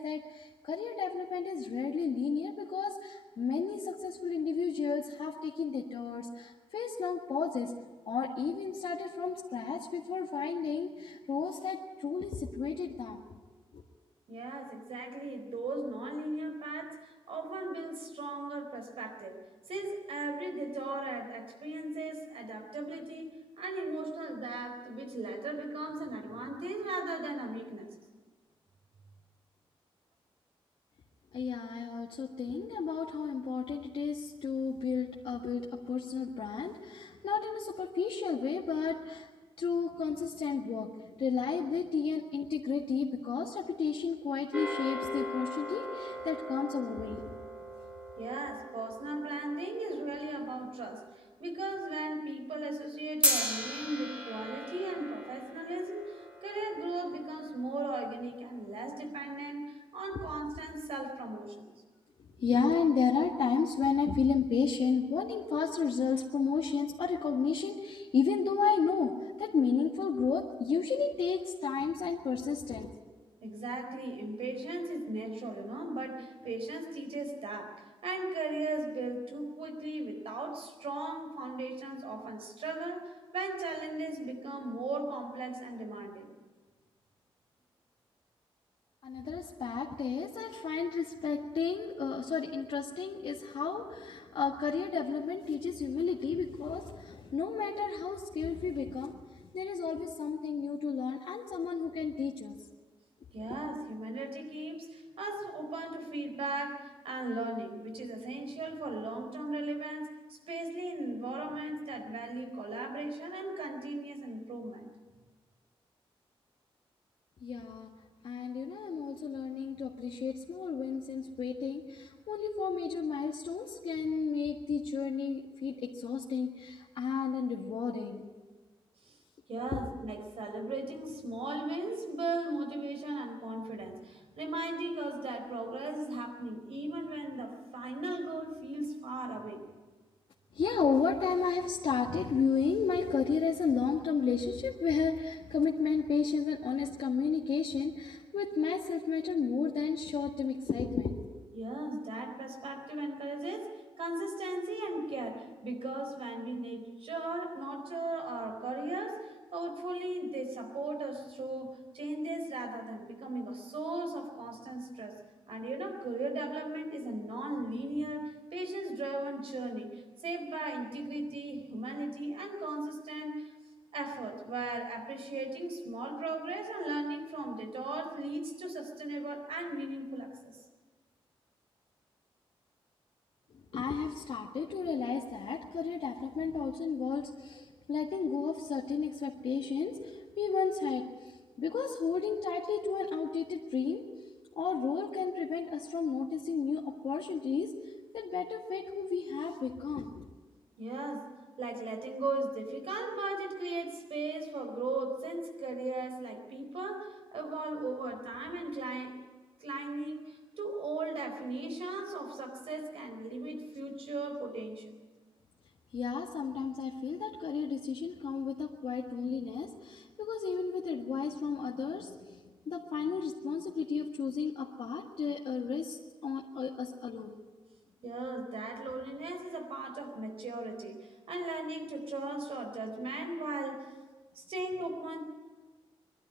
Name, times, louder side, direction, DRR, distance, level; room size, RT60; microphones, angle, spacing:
voice 1, 0.0-7.7 8.1-13.4 13.7-13.8 31.3-39.3 39.6-40.9 41.2-47.4 60.1-60.2 62.4-72.9 89.0-99.2 99.5-102.5 117.4-117.9 118.2-128.3 129.7-129.8 140.5-151.2 183.5-194.0 194.6-197.7 198.1-200.3 215.9-222.1 222.7-227.4, left 5 dB, 70° left, -2 dB, 1.7 m, -33 dB
voice 2, 14.3-19.4 19.7-27.9 48.2-61.7 73.4-77.7 78.0-86.3 103.3-114.8 129.0-129.2 129.5-139.6 151.5-153.7 154.0-165.2 165.5-173.5 173.9-180.5 187.2-187.3 200.8-201.3 201.6-209.2 209.6-214.9 228.0-233.9 234.3-235.2, right 2 dB, 85° right, 5 dB, 4.3 m, -37 dB
sound 1, 44.5-51.0 53.2-57.7, equal, 10° right, 3.7 m, -37 dB
22.0 x 12.0 x 9.7 m, 1.3 s
wide cardioid pair, 170°, 10 cm